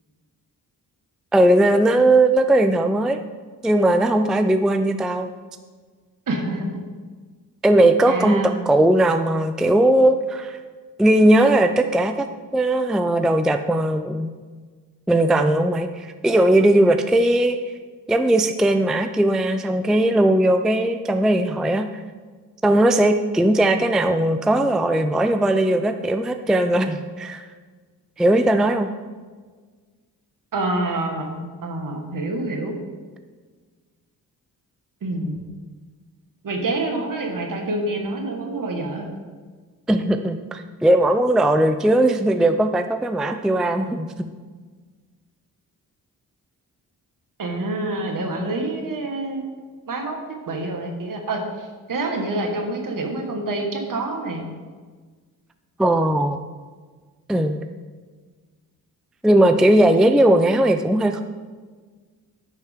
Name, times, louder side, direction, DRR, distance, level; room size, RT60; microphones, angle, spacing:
voice 1, 1.3-3.2 3.6-5.3 7.6-10.6 11.0-12.3 12.5-14.3 15.1-17.6 18.1-21.9 22.6-27.4 28.2-28.9 39.9-44.3 55.8-56.4 57.3-57.7 59.2-61.2, right 1 dB, ahead, 8 dB, 0.3 m, -18 dB
voice 2, 6.3-6.8 8.1-8.7 30.5-32.8 35.0-35.4 36.4-39.1 47.4-49.4 49.9-54.4, right 2 dB, 60° right, 3 dB, 1.6 m, -27 dB
11.0 x 6.5 x 3.5 m, 1.5 s
cardioid pair, 95°, 37 cm